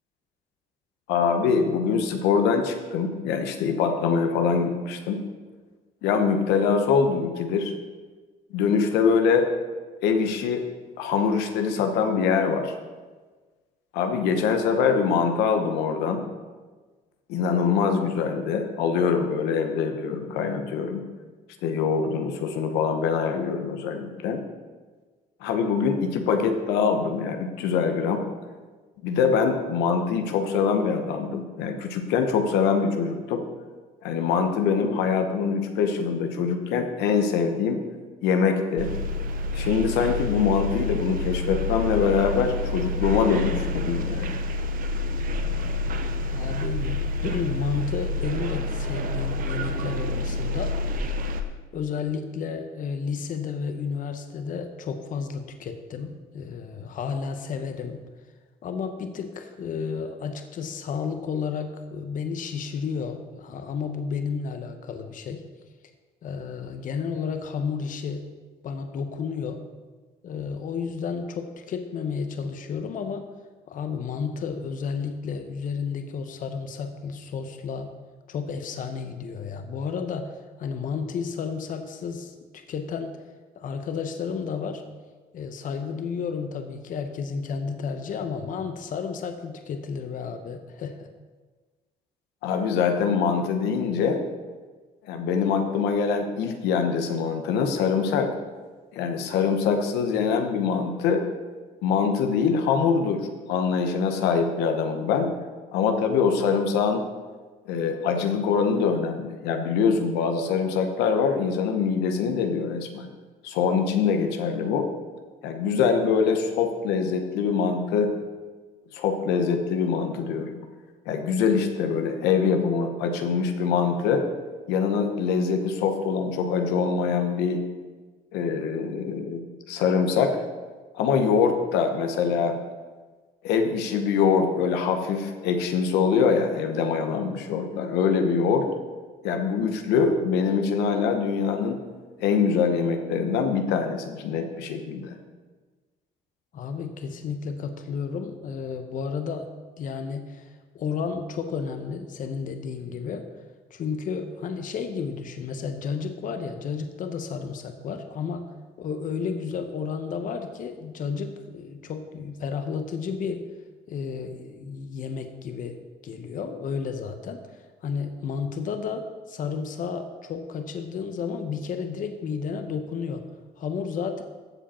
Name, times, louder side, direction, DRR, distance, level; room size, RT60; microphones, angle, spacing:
voice 1, 1.1-5.2 6.0-7.7 8.5-9.5 10.0-10.6 11.0-12.7 13.9-16.3 17.3-21.0 21.6-24.4 25.4-28.2 29.0-33.4 34.0-37.8 38.2-38.9 39.5-44.3 92.4-94.2 95.1-98.3 98.9-101.2 101.8-105.3 105.7-107.0 107.7-113.1 113.4-114.9 115.4-118.1 118.9-120.6 121.1-124.2 124.7-127.6 128.3-130.4 130.9-132.6 133.4-138.7 139.2-141.8 142.2-145.2, left 6 dB, 90° left, 5 dB, 1.0 m, -24 dB
sound 1, 38.8-51.4, left 2 dB, 55° right, 0.9 m, -28 dB
voice 2, 46.3-51.2 51.7-58.0 58.6-65.4 66.2-68.2 68.6-69.6 70.2-73.3 73.7-77.9 78.3-83.2 83.6-84.8 85.3-91.1 146.5-149.5 149.8-153.3 153.7-158.4 158.8-163.4 163.9-165.8 166.0-173.2 173.6-174.2, left 6 dB, 55° left, 7 dB, 0.8 m, -32 dB
14.5 x 5.1 x 4.3 m, 1.3 s
cardioid pair, 95°, 17 cm